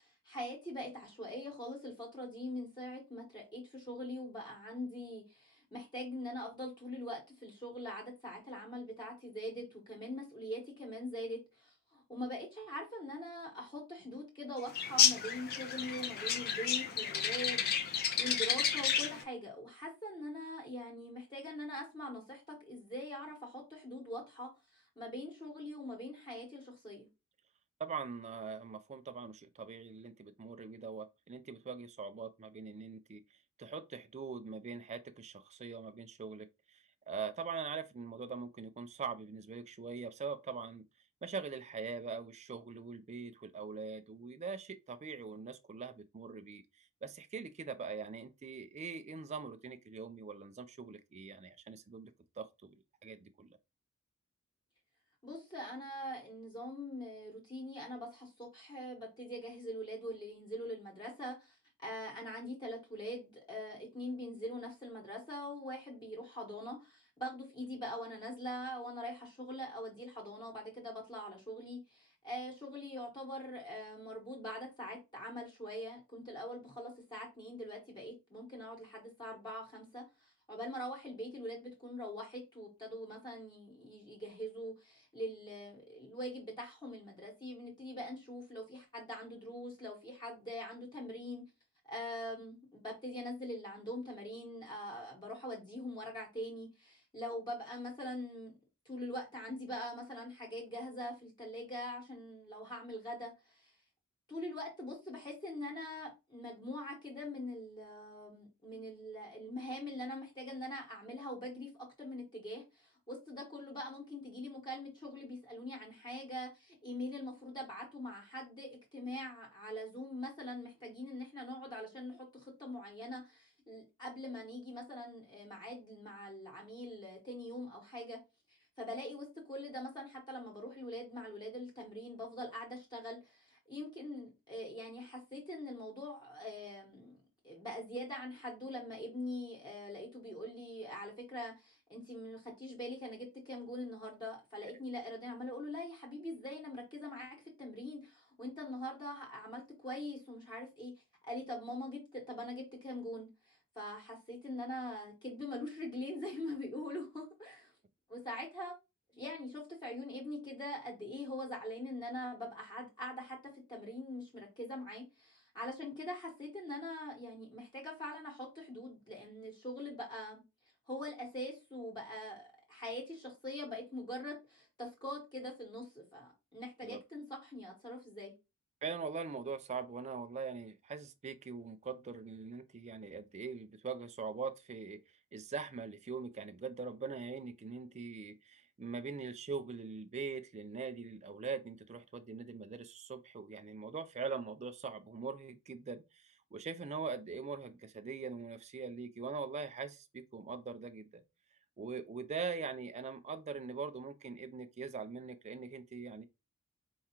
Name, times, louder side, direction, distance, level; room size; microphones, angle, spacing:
voice 1, 0.2-17.7 18.0-27.1 55.2-61.6 61.8-91.4 91.8-98.5 98.8-103.3 104.3-111.7 112.0-128.2 128.8-137.2 137.4-150.9 151.2-157.7 158.1-158.7 159.1-163.4 163.7-170.4 170.9-178.3, left 1 dB, 20° left, 1.1 m, -43 dB
sound 1, 14.7-19.2, left 8 dB, 45° left, 0.4 m, -31 dB
voice 2, 27.8-33.2 33.6-40.8 41.2-53.6 144.6-144.7 176.8-177.0 178.8-185.0 185.3-196.2 196.5-201.2 201.8-206.2, right 5 dB, 30° right, 0.3 m, -42 dB
4.5 x 2.4 x 2.9 m
head